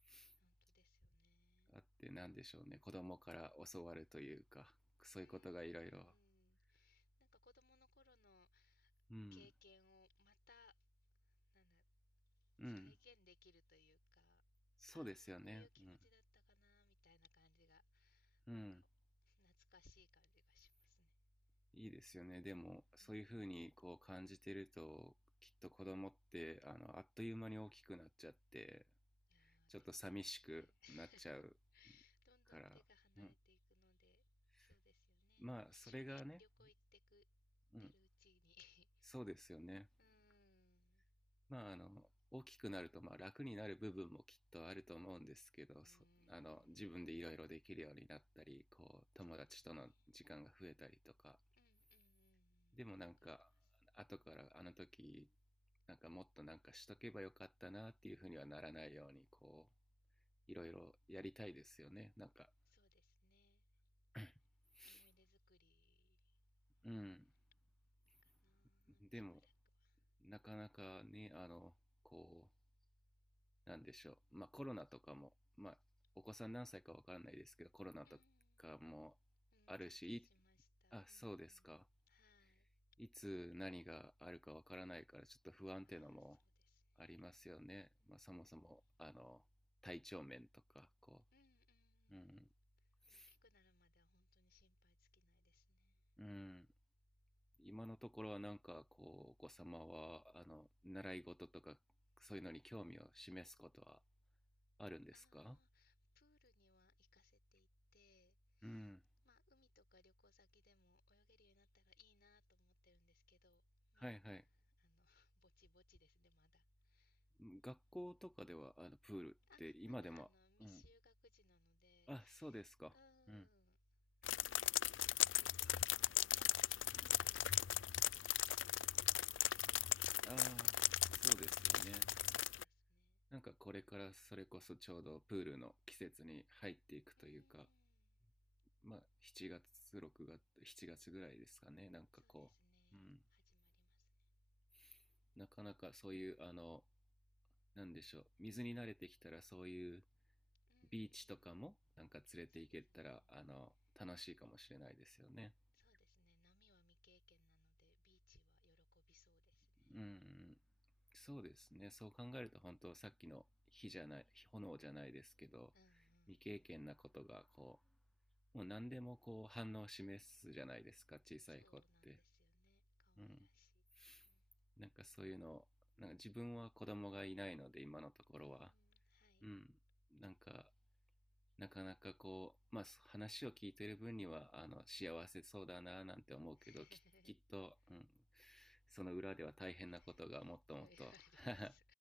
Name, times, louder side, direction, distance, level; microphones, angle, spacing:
voice 1, 0.4-1.7 5.2-8.9 9.3-10.7 11.5-11.8 12.6-14.4 14.9-18.3 19.4-21.1 23.0-23.7 29.3-29.7 30.1-31.5 31.7-34.2 34.7-37.2 37.8-39.1 40.0-41.0 45.8-47.1 49.2-50.1 51.6-52.8 53.2-53.3 62.7-63.6 64.8-66.2 68.4-69.5 78.0-78.7 79.5-82.7 85.9-86.2 86.7-87.4 91.3-92.5 93.1-96.0 105.1-107.7 107.9-108.4 108.6-108.9 109.2-113.6 113.9-114.2 114.8-116.6 116.9-117.2 119.5-123.8 124.6-129.6 132.4-132.6 132.9-133.2 137.2-138.2 142.1-143.1 143.3-143.9 150.7-151.5 152.5-153.3 155.7-159.7 165.7-166.7 171.4-173.7 174.2-174.4 178.3-179.5 186.6-187.4 187.9-188.0 189.9-191.9, left 3 dB, 55° left, 5.7 m, -71 dB
voice 2, 1.7-6.1 9.1-9.4 12.6-12.9 14.8-16.0 18.5-18.8 21.7-25.1 25.4-28.8 29.4-31.4 32.5-32.8 33.2-33.3 34.5-34.7 35.4-36.4 37.7-37.9 39.1-39.9 41.5-46.0 46.3-51.4 52.8-53.5 53.9-55.3 55.9-59.7 60.5-62.5 64.1-64.4 64.7-65.0 66.8-67.3 69.0-69.4 70.2-71.7 72.0-72.5 73.7-75.3 75.6-75.8 76.2-78.2 78.6-79.2 79.7-80.3 80.9-81.8 83.0-86.4 87.0-89.4 89.8-91.2 92.1-92.4 93.1-93.3 96.2-96.7 97.6-101.8 102.2-104.0 104.8-105.6 108.6-109.0 114.0-114.4 117.4-120.3 120.6-120.8 122.1-122.9 123.3-123.4 130.2-130.8 131.1-132.1 133.3-137.7 138.8-142.5 142.9-143.2 144.7-145.0 145.4-146.8 147.8-150.0 150.9-155.5 159.9-160.6 161.1-163.5 163.7-165.7 166.3-167.8 168.5-171.6 172.1-172.2 173.2-173.5 174.0-174.3 174.8-175.7 176.0-178.7 179.4-179.7 180.1-180.7 181.6-186.8 187.5-188.1 188.3-191.1 191.4-191.7, equal, ahead, 0.6 m, -53 dB
sound 1, 124.2-132.6, left 14 dB, 75° left, 0.5 m, -38 dB
head